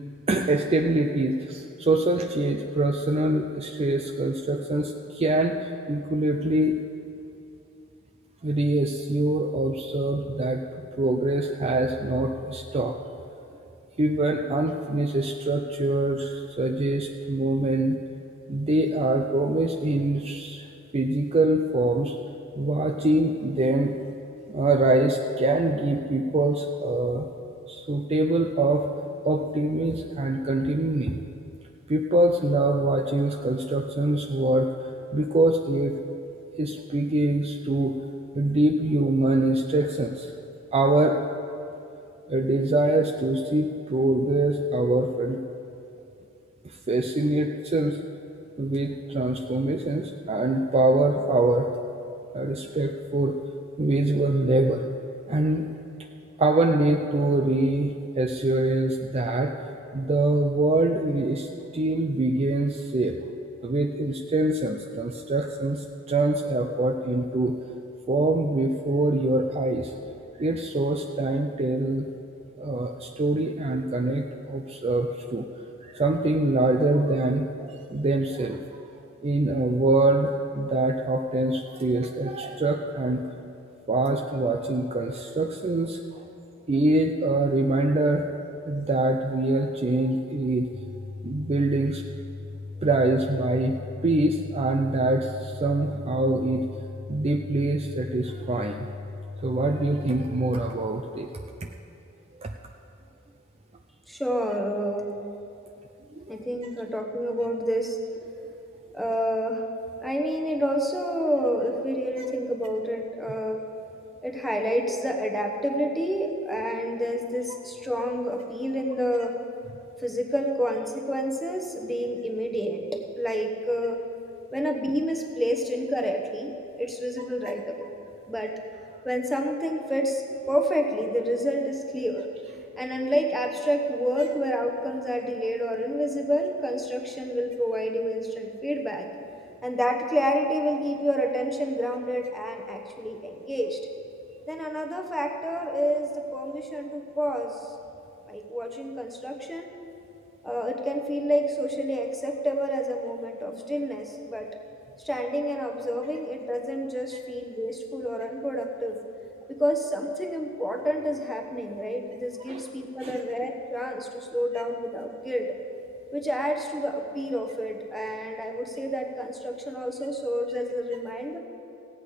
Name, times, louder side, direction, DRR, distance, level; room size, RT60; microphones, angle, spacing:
voice 1, 0.3-6.8 8.4-10.6 11.0-13.0 14.0-18.0 18.5-20.7 20.9-22.2 22.5-23.9 24.5-27.3 27.7-28.9 29.2-31.2 31.9-34.7 35.1-36.0 36.6-37.9 38.3-40.3 40.7-41.2 42.3-45.4 46.6-48.0 48.6-51.7 52.3-53.4 53.8-54.9 55.3-55.7 56.4-59.5 59.9-63.2 63.6-67.6 68.1-69.9 70.4-72.1 72.6-75.5 75.8-78.6 79.2-83.2 83.9-86.3 86.7-88.3 88.7-90.7 91.2-92.0 92.8-96.7 97.1-98.9 99.4-101.3 101.6-101.7 102.4-102.5 106.1-106.4 108.3-108.6 162.5-162.6 163.0-163.2, right 2 dB, 30° right, 3 dB, 0.4 m, -24 dB
sound 1, 90.7-100.7, left 3 dB, 45° left, 0.7 m, -38 dB
voice 2, 104.1-105.1 106.3-108.0 108.9-109.6 110.0-113.6 114.2-119.4 120.0-124.0 124.5-126.5 126.8-127.9 128.3-128.5 129.0-130.2 130.5-132.3 132.8-139.1 139.6-143.8 144.5-147.6 148.3-149.7 150.4-154.5 155.0-159.0 159.5-165.5 166.1-171.4, equal, ahead, 1 dB, 1.1 m, -28 dB
16.5 x 8.3 x 4.9 m, 2.7 s
head